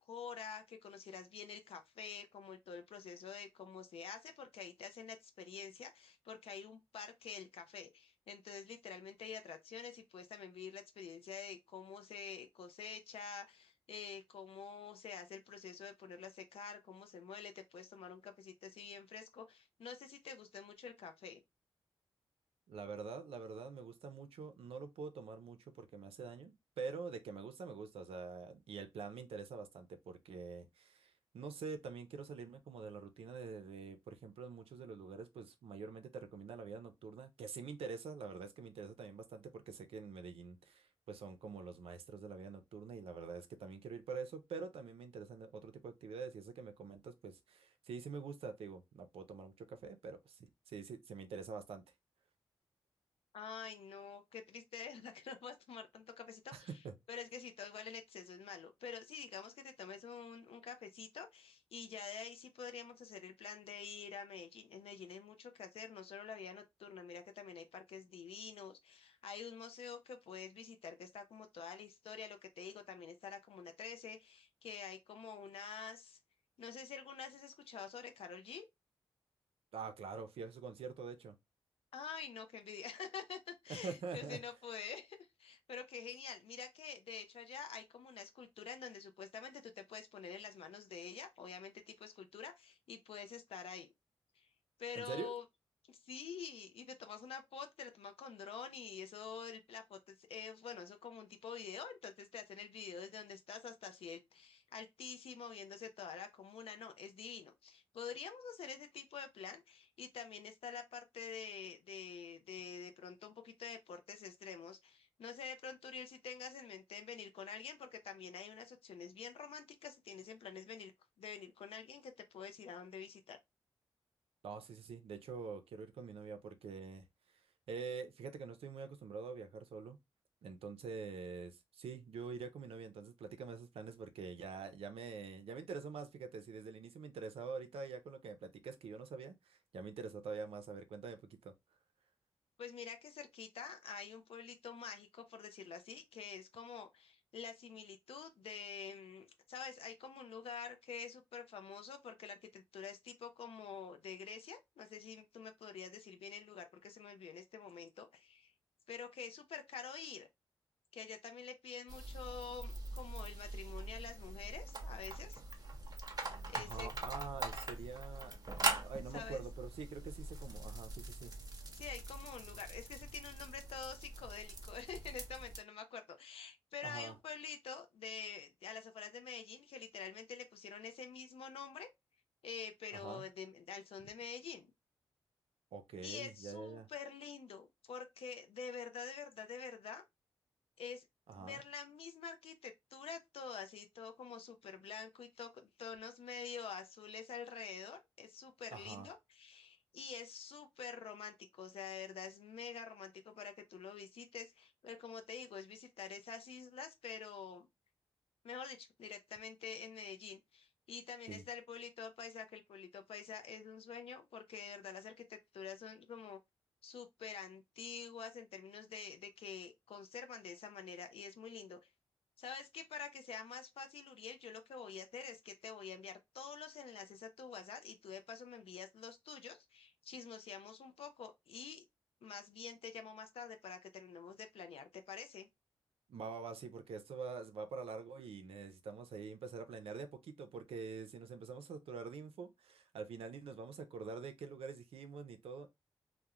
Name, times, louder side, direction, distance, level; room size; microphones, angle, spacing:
voice 1, 0.1-21.4 53.3-56.7 57.1-76.2 76.6-78.6 81.9-93.9 94.4-94.5 94.8-95.4 95.9-120.9 121.2-123.4 142.6-158.5 158.9-160.3 160.9-165.4 166.5-166.9 169.1-169.4 171.8-181.9 182.4-184.7 186.0-190.0 190.8-191.1 191.4-207.7 208.4-216.4 216.8-221.8 222.4-231.8 232.2-235.5, left 6 dB, 80° left, 0.4 m, -48 dB
voice 2, 22.7-51.8 56.5-56.9 79.7-81.3 83.7-84.4 95.0-95.4 124.4-127.1 127.7-130.0 130.4-141.5 166.5-168.4 168.8-171.3 176.8-177.1 182.9-183.2 185.7-186.9 191.3-191.6 198.7-199.1 211.3-211.4 236.1-245.7, right 5 dB, 85° right, 0.4 m, -46 dB
sound 1, 161.9-175.6, right 3 dB, 40° right, 0.6 m, -43 dB
2.3 x 2.0 x 2.8 m
cardioid pair, 50°, 10 cm